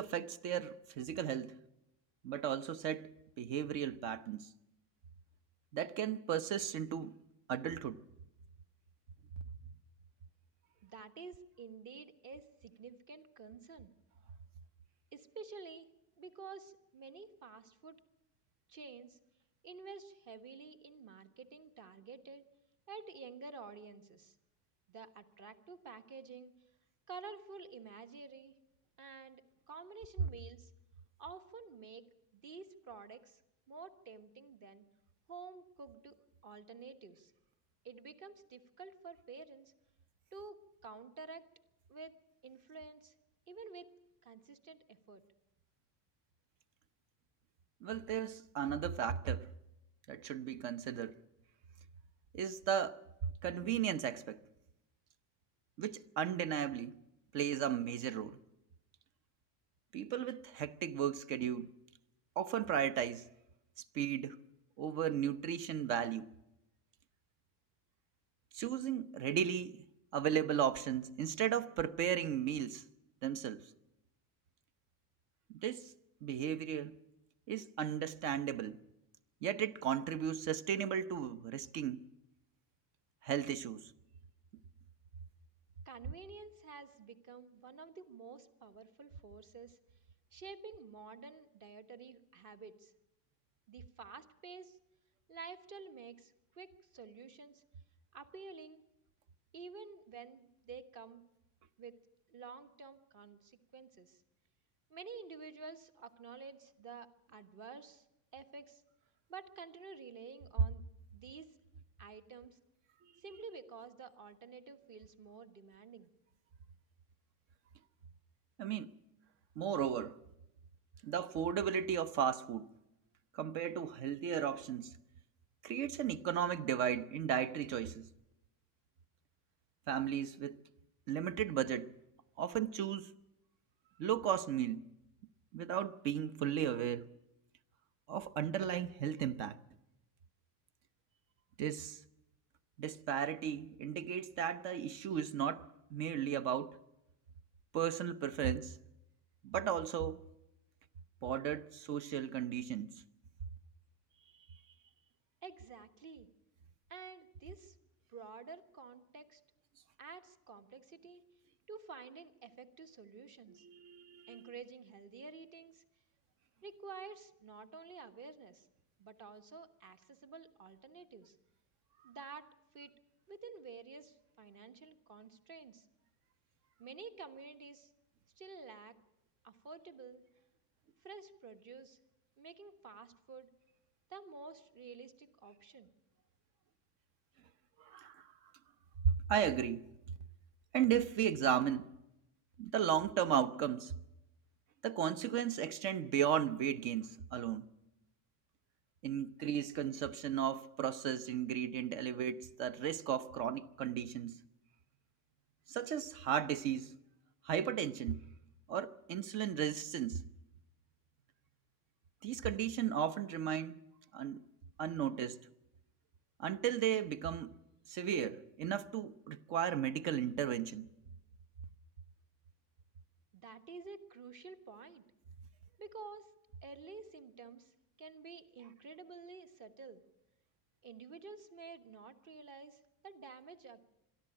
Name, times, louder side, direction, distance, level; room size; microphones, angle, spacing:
voice 1, 0.0-1.5 2.2-3.1 3.4-4.5 5.7-7.2 7.5-8.0 47.8-49.5 50.1-51.2 52.3-54.4 55.8-57.0 57.3-58.4 59.9-61.7 62.4-63.3 63.9-64.4 64.8-66.3 68.5-69.8 70.1-72.9 73.2-73.7 75.5-75.9 76.2-76.9 77.5-78.8 79.4-82.0 83.2-83.9 118.6-118.9 119.6-120.2 121.0-122.7 123.3-124.9 125.6-128.1 129.9-130.6 131.1-131.9 132.4-133.1 134.0-134.9 135.5-137.1 138.1-139.6 141.6-142.0 142.8-146.8 147.7-148.8 149.4-150.2 151.2-153.0 163.5-164.5 172.0-172.1 187.8-188.3 189.0-189.9 190.7-191.9 192.6-193.9 194.8-197.6 199.0-204.4 205.7-207.0 207.4-208.3 208.7-210.2 212.2-213.8 214.1-214.4 214.8-215.4 216.4-217.5 217.9-220.9, right 9 dB, 65° right, 1.0 m, -35 dB
voice 2, 10.8-13.9 15.1-15.9 16.2-18.0 18.7-19.2 19.6-22.4 22.9-24.4 24.9-26.5 27.1-28.6 29.0-30.7 31.2-32.0 32.3-33.4 33.7-34.8 35.3-36.2 36.4-37.3 37.8-39.7 40.3-41.5 41.9-42.1 42.4-43.1 43.5-45.2 85.8-89.8 90.3-92.9 93.7-94.8 95.3-97.6 98.1-98.8 99.5-101.2 101.8-102.0 102.3-104.2 104.9-108.0 108.3-108.8 109.3-110.8 111.1-111.5 112.0-112.6 113.2-116.1 155.4-156.3 156.9-157.8 158.1-159.4 160.0-161.3 161.7-163.6 164.3-165.8 166.6-168.7 169.0-171.4 172.0-172.9 173.3-175.9 176.8-177.9 178.4-179.0 179.4-180.2 181.0-182.0 182.4-183.5 184.1-185.9 223.3-225.0 225.8-226.3 226.6-230.0 230.8-233.8, right 5 dB, 40° right, 1.3 m, -51 dB
22.5 x 13.0 x 8.8 m
cardioid pair, 170°, 46 cm